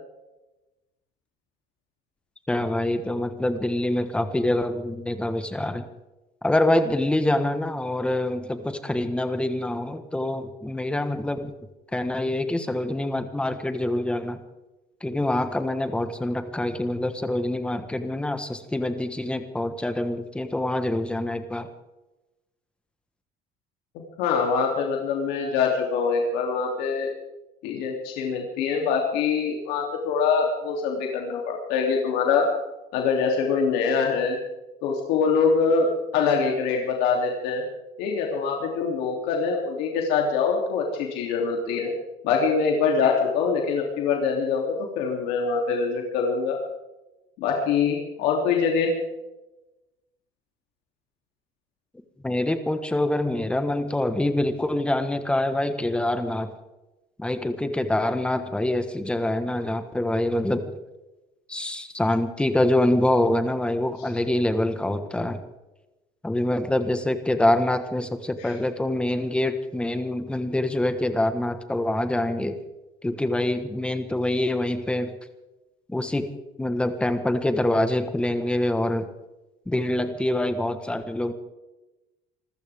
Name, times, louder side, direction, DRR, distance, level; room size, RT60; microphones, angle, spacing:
voice 1, 2.5-5.8 6.4-11.5 11.9-14.4 15.0-21.7 52.2-56.5 57.2-60.7 61.5-65.4 66.2-72.6 73.0-75.1 75.9-76.3 76.6-79.1 79.7-81.3, left 1 dB, 5° left, 8 dB, 1.5 m, -25 dB
voice 2, 24.2-27.1 27.6-32.5 32.9-34.4 34.8-35.9 36.1-37.6 38.0-41.9 42.2-46.5 47.4-48.9 68.4-68.5, left 5 dB, 85° left, 0 dB, 3.1 m, -24 dB
26.5 x 14.5 x 3.7 m, 1.0 s
cardioid pair, 150°, 16 cm